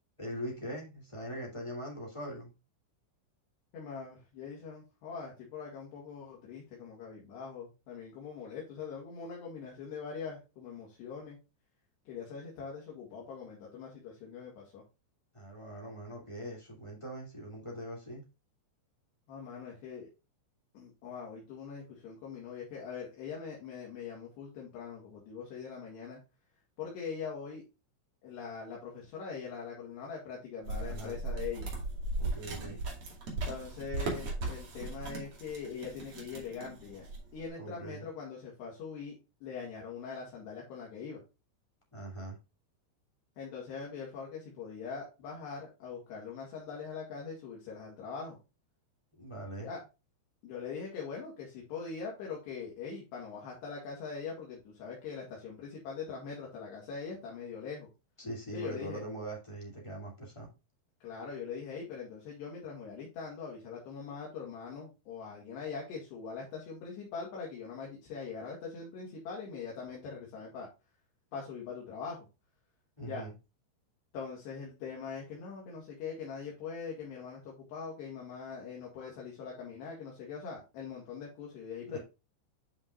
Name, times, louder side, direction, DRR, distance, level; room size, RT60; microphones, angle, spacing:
voice 1, 0.2-2.5 15.3-18.2 30.8-31.2 32.2-32.8 37.5-38.1 41.9-42.4 49.2-49.7 58.2-60.5 73.0-73.3 81.8-82.0, right 1 dB, 25° left, -2 dB, 0.7 m, -42 dB
voice 2, 3.7-11.4 12.1-14.8 19.3-20.1 20.7-26.2 26.8-27.6 28.2-31.7 33.5-37.1 37.3-39.2 39.4-41.2 43.4-48.4 49.6-49.8 50.4-57.9 58.5-59.0 61.0-70.7 71.3-72.3 73.1-73.3 74.1-82.0, left 5 dB, 65° left, -3 dB, 3.9 m, -42 dB
sound 1, 30.6-37.4, right 2 dB, 40° right, 2.9 m, -37 dB
9.6 x 5.9 x 2.4 m, 0.28 s
omnidirectional pair, 5.6 m